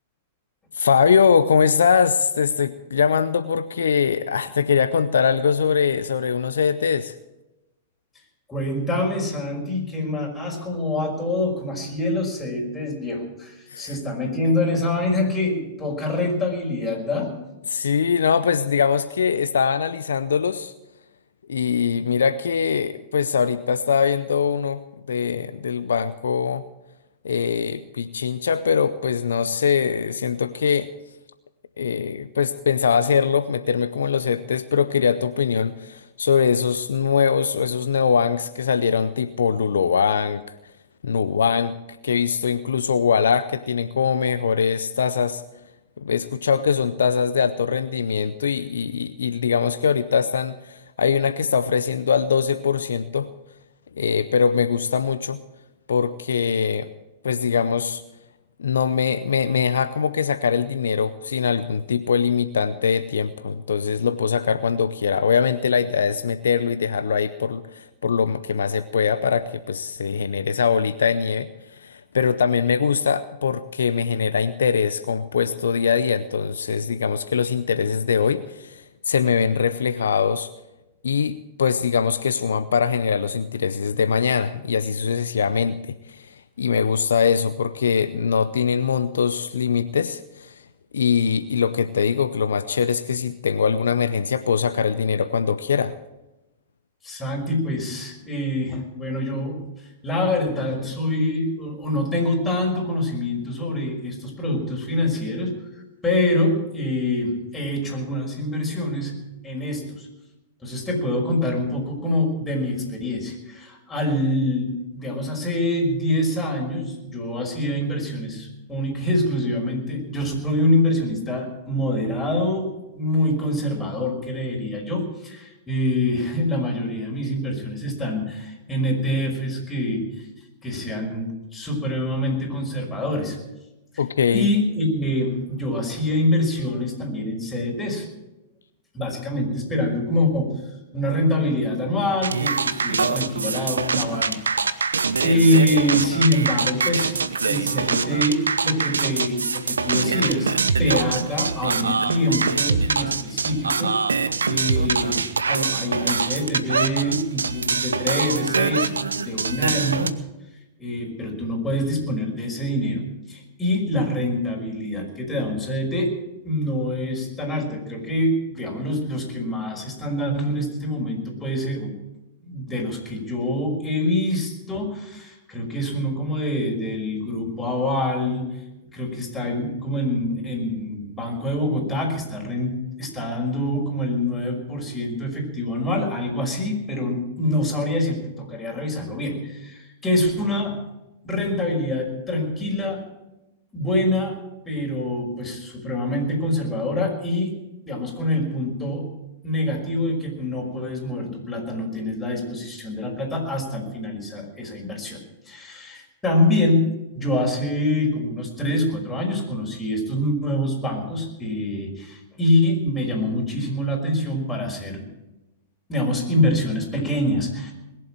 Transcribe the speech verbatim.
Fabio, ¿cómo estás? Te estoy llamando porque ah, te quería contar algo sobre, sobre unos E Ts. Cuéntame, Santi, ¿qué más? ¿Cómo va todo? ¿Cómo así de los C D Ts, viejo? Se está metiendo en esa vaina que poca rentabilidad da. Sí, no, pues digamos que estaba analizándolos y mira que pues ahorita estaba viendo uno de, del banco eh, Pichincha, pero pues no sé, siento que eh, pues pensaba hacerlo, meterme como en los E Ts, pero quería tu opinión sobre esos nuevos o esos neobanks que salieron tipo Lulobank, Nubank, que he visto incluso Ualá, que tienen como mejores tasas. He escuchado que son tasas de alto rendimiento y, y- y digamos que ahorita están, hay una que está ofreciendo al doce por ciento, eh, pero me gusta mucho porque, pues digamos, no me, me, me deja como que sacar el dinero sin algún tipo de limitante de tiempo. Entonces lo puedo sacar cuando quiera. Obviamente la idea es meterlo y dejarlo ahí por, por lo que más se pueda para que pues se genere esa bolita de nieve, pero también me gusta porque me genera interés compuesto día a día. Entonces, digamos que los intereses de hoy se me ven reflejados y pues digamos que suman para generar los intereses de mañana y así sucesivamente. Y me gusta eso porque no tienen montos límites. Y, y lo que te digo, que lo más chévere es que si tengo alguna emergencia puedo sacar el dinero cuando quiera. Santi, pues, eh, bueno, yo la verdad soy o o no tengo tanto conocimiento sobre estos productos financieros, pero eh, he hecho algunas inversiones en estos. Entonces te puedo contar un poco como de mi experiencia. Al, digamos, hace diez años yo hacía inversiones únicas y exclusivamente. Yo soy un inversionista moderado, muy conservador, creería yo. Eh, la mayoría de mis inversiones están en E T Fs que, que sean supremamente conservadores. Ok, Y eh, yo hacía inversiones también en C D Ts, básicamente esperando como una rentabilidad anual que, que estuviera tranquila la, la vaina. Eh, sin embargo, pues el C D T, lo que, te, lo que tú decides, te ata a un tiempo en específico. Eh, bueno, hay, hay C D Ts de, incluso de tres, de seis, de un año, eh, pero tú no puedes disponer de ese dinero. Y la rentabilidad que te da un C D T no es tan alta. Creo que, digamos, los, los que más están dando en este momento puede ser de los que yo he visto, creo que es uno como de, del grupo Aval, creo que está en, como en, en Banco de Bogotá, que está, ren- está dando como el nueve por ciento efectivo anual, algo así, pero no sabría decirte, tocaría revisarlo bien. Que es una rentabilidad tranquila, buena, pero pues supremamente conservadora y digamos con el punto negativo de que no puedes mover tu plata, no tienes la disposición de la plata hasta finalizar esa inversión. También yo hace como unos tres cuatro años conocí estos nuevos bancos, eh, y me llamó muchísimo la atención para hacer, digamos, inversiones pequeñas.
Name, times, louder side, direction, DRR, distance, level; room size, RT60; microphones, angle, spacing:
voice 1, 0.7-7.1 13.7-14.0 17.7-20.7 21.5-24.8 25.1-26.6 27.2-30.9 31.8-40.5 41.0-41.8 42.0-45.4 46.0-53.3 54.0-55.4 55.9-56.9 57.2-58.0 58.6-80.5 81.0-90.6 90.9-95.9 134.0-134.5, left 7 dB, 75° left, 13 dB, 0.6 m, -22 dB
voice 2, 8.5-17.4 97.0-99.7 100.0-105.5 106.0-110.1 110.6-130.1 130.6-133.4 134.3-138.1 138.9-140.6 140.9-144.4 145.2-154.0 154.4-158.9 159.2-160.2 160.8-163.0 163.3-166.1 166.4-171.9 172.4-178.6 178.9-190.8 191.2-193.0 193.7-194.4 194.7-197.5 197.8-199.2 199.4-205.2 205.5-206.9 207.1-215.0 215.9-217.7, left 1 dB, 15° left, -1 dB, 5.6 m, -25 dB
Otter Drummer, 142.2-160.1, right 4 dB, 80° right, 0.8 m, -23 dB
20.5 x 7.7 x 8.9 m, 0.97 s
figure-of-eight pair, 100°, 0 cm